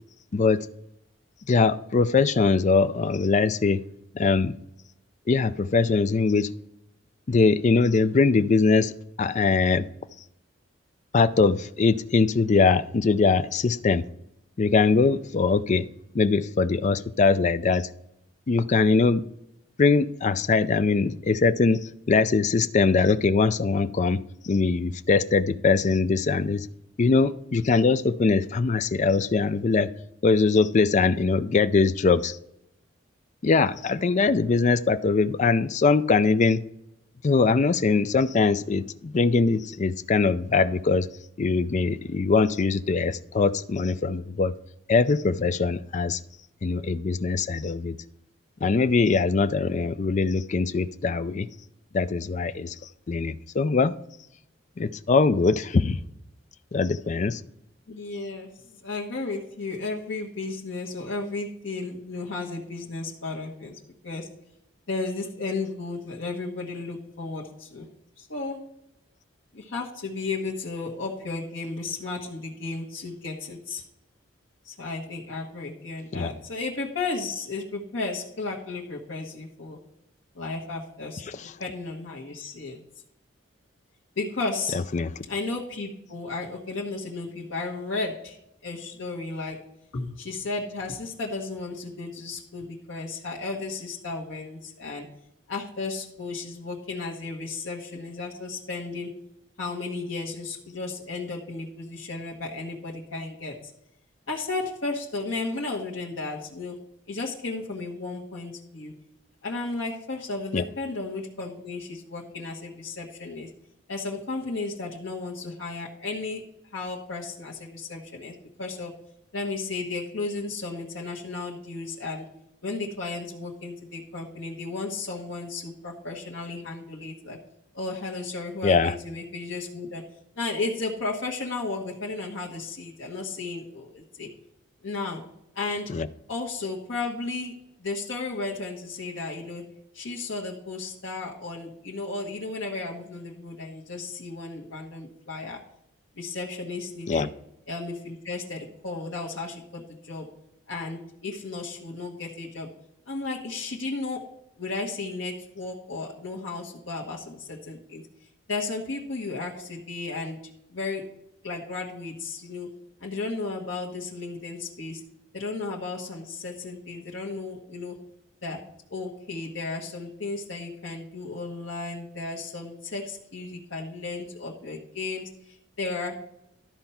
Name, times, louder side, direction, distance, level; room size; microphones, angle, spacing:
voice 1, 0.3-0.7 1.5-3.8 4.1-4.5 5.3-6.5 7.3-9.9 11.1-14.1 14.6-15.9 16.1-17.9 18.5-19.2 19.8-24.2 24.4-26.7 27.0-29.9 30.2-32.4 33.4-36.6 37.2-41.1 41.4-44.5 44.9-46.2 46.6-48.0 48.6-51.5 51.9-52.7 53.1-53.9 54.8-56.0 56.7-57.4 76.1-76.3 84.9-85.1 110.5-110.6 128.6-128.9 135.9-136.1 147.1-147.3, left 4 dB, 40° left, 0.4 m, -22 dB
voice 2, 57.9-64.3 64.9-67.9 68.2-68.6 69.5-73.8 74.6-79.8 80.3-82.8 84.2-84.8 85.2-88.4 88.6-89.6 89.9-95.1 95.5-99.1 99.6-103.7 104.3-106.8 107.1-108.9 109.4-113.5 113.9-116.4 116.7-118.9 119.3-122.3 122.6-127.4 127.7-130.1 130.4-134.3 134.8-135.2 135.5-135.9 136.3-137.5 137.8-139.6 139.9-145.6 146.2-147.3 147.7-150.3 150.7-152.7 153.1-154.3 154.6-158.0 158.5-160.4 160.7-161.1 161.4-162.7 163.0-165.0 165.3-168.0 168.4-168.6 168.9-176.1, left 3 dB, 80° left, 1.3 m, -34 dB
12.5 x 4.4 x 5.7 m
head